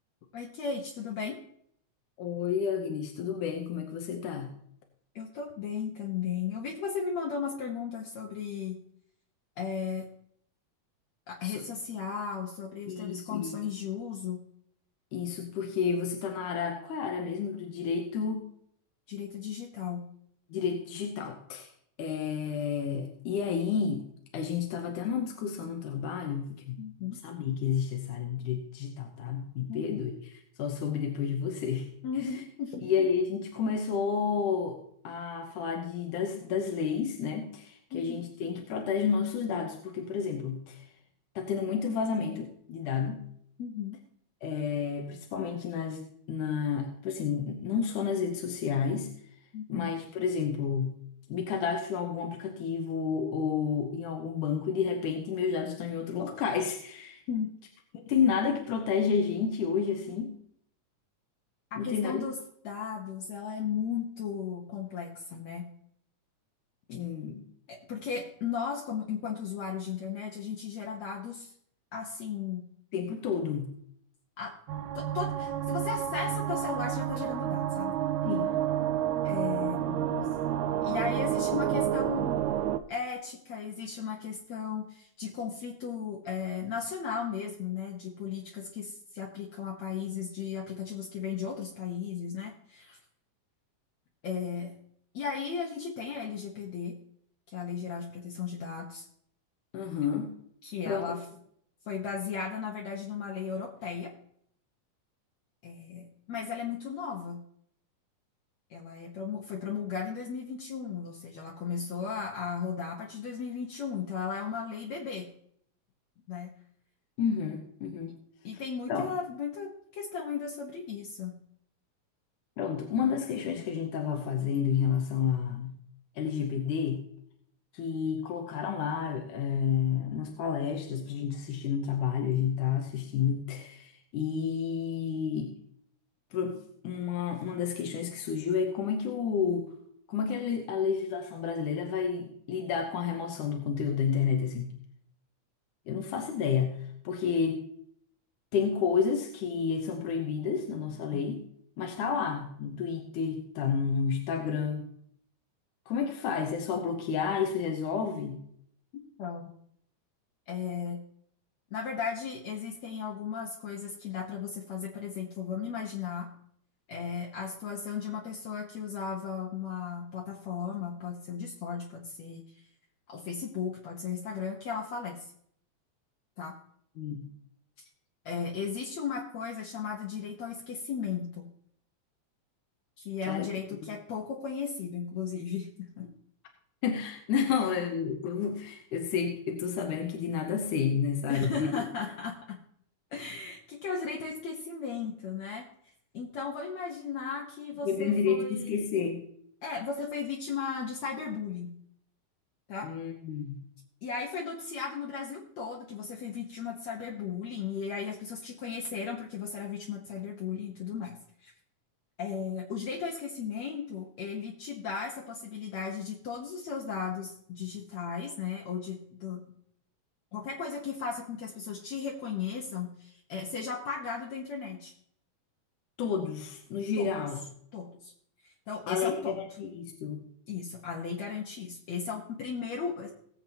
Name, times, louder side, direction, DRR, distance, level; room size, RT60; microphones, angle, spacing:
voice 1, 0.3-1.4 5.2-8.8 9.6-10.1 11.3-14.4 19.1-20.1 26.8-27.2 29.7-30.0 32.0-32.9 37.9-38.2 43.6-44.0 49.5-49.9 57.3-57.5 61.7-62.4 62.6-65.7 67.7-71.5 71.9-72.7 74.4-74.5 75.0-78.0 79.2-79.8 80.8-82.4 82.9-93.0 94.2-94.7 95.1-97.0 97.5-99.0 100.6-101.2 101.9-104.1 105.6-107.4 108.7-115.3 116.3-116.5 118.4-121.4 151.1-151.2 159.2-159.5 160.5-161.0 161.7-166.3 166.9-172.4 173.1-175.2 176.4-176.5 178.3-181.5 183.0-186.1 187.6-187.7 191.3-192.6 193.1-195.7 196.1-198.9 199.6-201.7 202.7-202.9 204.0-211.5 212.2-219.4 220.3-224.9 227.0-227.2 227.7-228.1 228.7-229.4 230.5-233.1, left 6 dB, 65° left, -1 dB, 2.4 m, -36 dB
voice 2, 2.2-4.5 11.4-11.7 12.9-13.6 15.1-18.5 20.5-21.7 22.0-24.0 24.3-26.8 27.2-30.2 30.6-31.9 32.8-34.8 35.0-40.9 41.4-43.2 44.4-46.0 46.3-49.1 49.7-51.0 51.3-57.2 57.9-60.3 61.8-62.2 66.9-67.4 72.9-73.7 78.2-78.5 79.6-80.3 99.7-100.3 100.9-101.2 117.2-118.2 118.9-119.1 122.6-125.8 126.2-127.0 127.7-135.5 136.3-136.6 136.8-139.7 140.1-144.7 145.9-147.6 148.5-151.4 151.8-154.9 155.9-158.4 177.0-177.3 183.3-183.5 186.8-191.8 197.8-199.3 202.8-203.6 226.0-227.4 228.9-230.2, left 7 dB, 80° left, 3 dB, 2.5 m, -30 dB
sound 1, 74.7-82.8, right 11 dB, 75° right, 1.9 m, -30 dB
19.0 x 7.9 x 2.9 m, 0.67 s
omnidirectional pair, 3.6 m